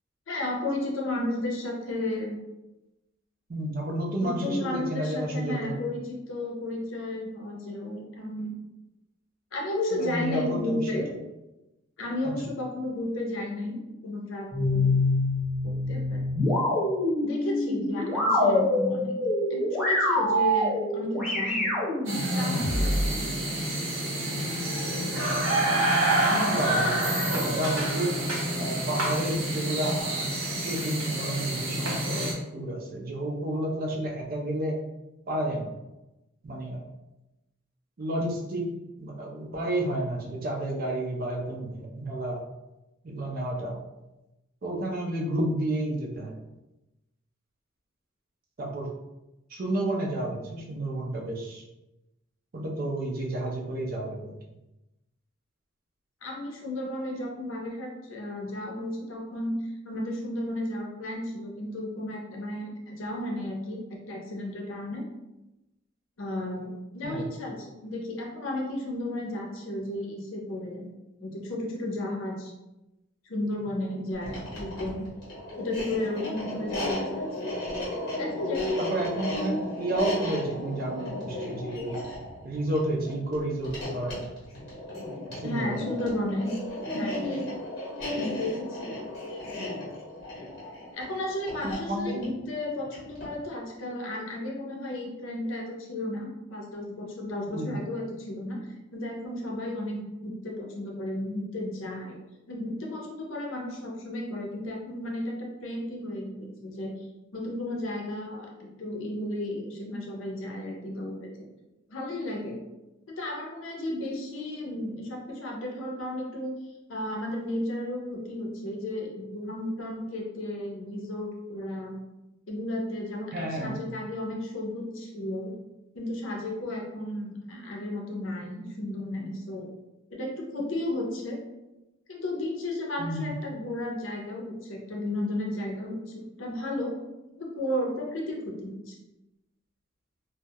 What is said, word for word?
হ্যাঁ, অপরিচিত মানুষদের সাথে, হুম, আবার নতুন নতুন মানুষের সাথে মানুষদের চেনা জানার সাথে সুযোগ হ্যাঁ হয়। পরিচিত পরিচয় হওয়া যায় এমন। আমি অবশ্য এটা যাই নাই নিরাপত্তা গ্রুপে। বিষয়টা। আমি আচ্ছা। অবশ্য কখনো গ্রুপে যাই নাই কোনো ট্রাভেল করতে, বাট দেখেছি যে আছে এরকম অনেক, এবং শুনেছিও যে অনেকে যায়, চায় আসলে। আমিও যাব। যাব খুব মানে পাহাড়ে যেগুলা ট্রেকিং ধরনের যে সমস্ত ট্যুর আছে, যে ওগুলোতে আসলে একা গেলে পারা যায় না। মানে লজিস্টিক উপায় হয় না আসলে, চাঁদের গাড়ি বা এরকম মেলা এগুলো নেওয়াটা। তো ওখানে আমাদের গ্রুপ দিয়েই যেতে হয়। তারপর সুন্দরবনে যাওয়া হয়েছে, সুন্দরবনটা বেশ, ওটা তো ওই যে জাহাজে করেই যাওয়া লাগে আর কি। আমি সুন্দরবনে যখন বাগেরহাট আহ, যাওয়া হয়েছে তখন আমাদের সুন্দরবনে যাওয়ার প্ল্যান ছিল, কিন্তু কোনো একটা মানে যাওয়া হয় নাই আর কি, একটা অ্যাক্সিডেন্টের কারণে। আহ যাওয়ার হ্যাঁ, ইচ্ছা আছে, দেখি। এখন অনেকেই সুন্দরবনে যাচ্ছে ওই যে ইসে করে, ওই যে ছোট ছোট জাহাজ সুন্দরবনে যায় এরকম, এটাতে করে ওখানে ঘুরে যাওয়ার ইচ্ছা আছে। দেখা যাক। তারপর এখন অনেক ইয়াও তো হয়েছে, তুমি জানো নিশ্চয়ই, যে রিসোর্ট হয়েছে, ইকো রিসোর্ট গুলা হ্যাঁ সুন্দরবনে। সুন্দরবনে, হ্যাঁ দেখেছি। এখন আসলে মানে মানুষ আসলে আমাদের ঘুরতে পছন্দ করে তো আজকাল, আ- আগে মনে হয় এই ট্রেন্ডটা এত ছিল না, পাঁচ দশ বছর, দশ বছর হম আগেও এত ছিল না। কিন্তু এখন সবাই অনেক ঘুরতে পছন্দ করে এবং ঘুরতে যায়। মানে ঘুরতে পছন্দ করা মানুষ সবসময় করে, কিন্তু এখন মানে এটা একটা ট্রেন্ডই হয়ে গিয়েছে যে নতুন কোনো জায়গা একটু ই হলেই সেখানে সবাই যায় আর কি দলবেঁধে। ভালোই লাগে। কিন্তু আমার মনে হয় যে বেশি উম, সবকিছু আপডেট হওয়ার কারণে একটু আহ, আমাদের নেচারেরও ক্ষতি হচ্ছে। এই যে বন টন কেটে রিসোর্ট করা, এগুলাতে যেমন আ- হ্যাঁ, সাজেক আগে অনেক সবুজ ছিল, কিন্তু সাজেকও এখন আগের মতো নাই, সুন্দর নাই। সো এটা একটু ক্ষতিও হচ্ছে, কিন্তু দিন শেষে মানুষের একটা ঘোরার জায়গাও হচ্ছে, একটা বিনোদনের জায়গা হচ্ছে, এটা ভালো। কিন্তু প্র- প্রকৃতির ক্ষতি হচ্ছে।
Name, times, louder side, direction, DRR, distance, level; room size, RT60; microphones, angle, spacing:
voice 1, 0.3-2.4 4.2-8.5 9.5-11.1 12.0-14.9 15.6-16.2 17.2-19.2 19.5-21.7 22.4-23.3 56.2-59.5 59.8-65.0 66.2-70.9 71.2-72.5 73.3-75.1 75.6-77.4 78.2-78.6 85.4-86.5 86.9-87.3 88.2-88.9 90.9-98.6 98.9-102.2 102.5-106.9 107.3-111.5 111.9-112.6 113.1-116.5 116.9-122.0 122.5-125.5 125.9-129.7 130.1-131.4 132.1-136.9 137.4-138.9, left 1 dB, 80° left, 0 dB, 0.6 m, -33 dB
voice 2, 3.5-5.8 9.9-11.0 26.2-28.2 28.6-30.3 30.6-34.8 35.3-35.7 36.4-36.8 38.0-38.7 39.0-42.4 43.0-43.8 44.6-46.4 48.6-48.9 49.5-51.6 52.5-54.4 67.0-67.3 78.8-82.0 82.4-84.3 85.3-85.8 91.6-92.2 97.5-97.8 123.3-123.8 133.0-133.3, right 1 dB, 45° right, -1 dB, 0.5 m, -31 dB
sound 1, 14.5-23.1, left 1 dB, 5° right, 0.7 m, -25 dB
sound 2, 22.1-32.3, right 1 dB, 80° right, 0.7 m, -28 dB
sound 3, 74.2-93.4, left 1 dB, 60° left, 1.1 m, -35 dB
2.2 x 2.0 x 2.8 m, 0.97 s
head